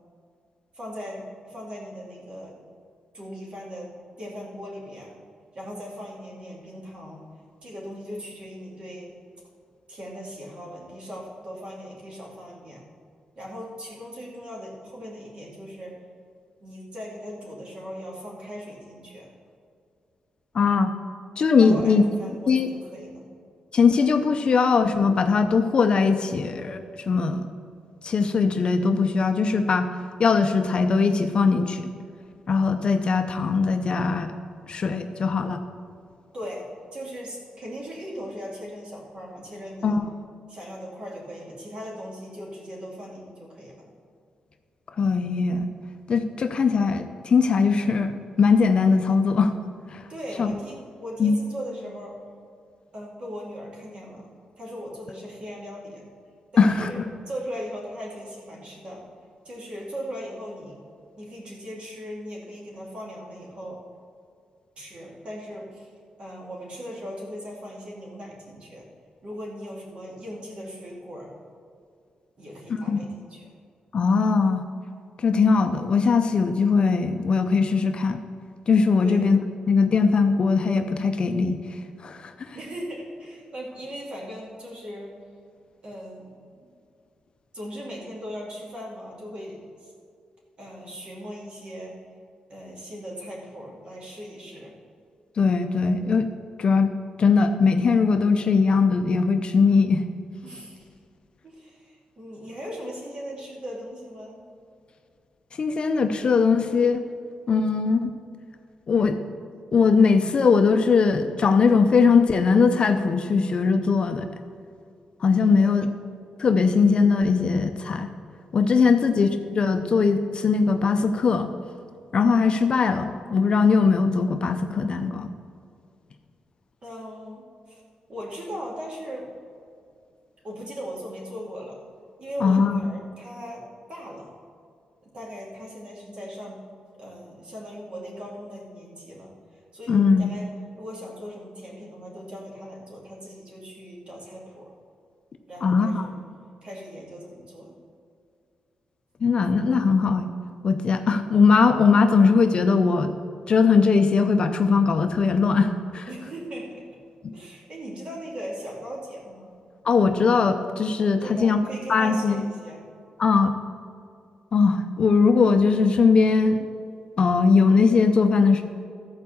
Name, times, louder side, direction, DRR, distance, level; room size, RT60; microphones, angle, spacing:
voice 1, 0.7-2.6 3.1-5.1 5.5-7.2 7.6-9.1 9.9-12.8 13.4-16.0 16.6-19.3 21.6-23.3 36.3-36.7 36.9-40.0 40.5-43.9 50.1-52.1 52.9-54.2 54.6-56.1 56.5-59.0 59.4-60.8 61.2-63.8 64.8-65.9 66.2-68.8 69.2-71.3 72.4-73.4 79.0-79.3 82.5-85.1 85.8-86.7 87.5-89.9 90.6-91.9 92.5-94.7 100.4-100.9 101.4-104.4 115.4-115.8 126.8-127.8 128.1-129.3 130.4-131.8 132.2-134.3 135.1-136.6 137.0-139.3 139.7-140.5 140.8-144.7 145.5-146.2 146.6-147.7 156.1-156.9 157.3-159.5 161.2-162.9, equal, 40° right, -3 dB, 2.5 m, -38 dB
voice 2, 20.5-20.9 21.4-22.0 22.5-22.7 23.7-27.5 28.0-29.9 30.2-31.9 32.5-34.3 34.7-35.6 39.8-40.1 45.0-45.7 46.1-49.6 49.9-50.0 50.4-50.5 51.2-51.4 56.6-57.0 72.9-73.0 73.9-74.7 75.2-78.2 78.7-79.4 79.7-81.6 82.0-82.6 95.4-96.3 96.6-96.9 97.2-100.0 105.6-107.0 107.5-108.1 108.9-109.2 109.7-114.3 115.2-115.9 116.4-118.1 118.5-121.5 122.1-125.3 132.4-132.9 139.9-140.3 145.6-146.0 149.2-150.3 150.6-153.1 153.5-156.1 157.2-157.3 159.8-161.6 161.9-162.5 163.2-163.5 164.5-166.6 167.2-168.6, left 5 dB, 40° left, 7 dB, 0.5 m, -20 dB
14.0 x 4.7 x 7.0 m, 2.3 s
wide cardioid pair, 155°, 2 cm